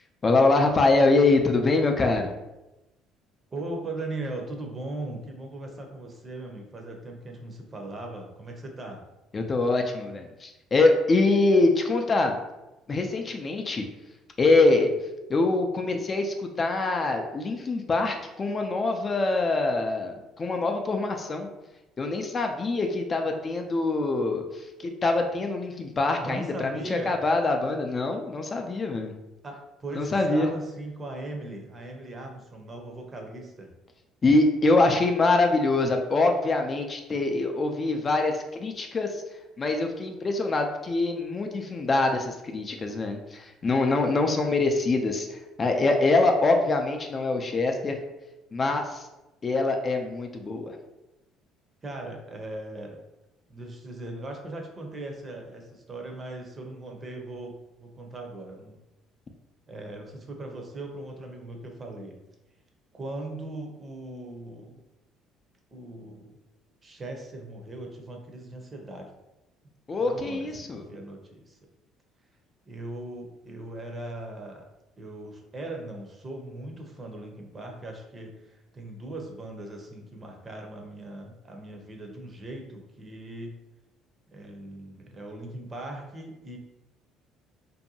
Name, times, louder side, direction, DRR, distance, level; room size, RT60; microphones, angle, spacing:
voice 1, 0.2-2.4 9.3-12.4 12.9-13.9 14.4-14.9 15.3-21.5 22.0-29.1 29.9-30.5 34.2-39.2 39.6-48.0 48.5-49.1 49.4-50.8 69.9-70.8, left 3 dB, 35° left, 4 dB, 0.3 m, -24 dB
voice 2, 3.5-9.0 26.2-27.1 29.4-33.7 51.8-53.0 53.5-58.8 59.7-62.1 62.9-64.8 65.7-66.4 66.8-69.1 70.0-71.6 72.7-74.7 75.0-83.5 84.3-86.6, right 2 dB, 30° right, 2 dB, 0.6 m, -39 dB
2.6 x 2.1 x 2.7 m, 0.98 s
supercardioid pair, 75°, 0 cm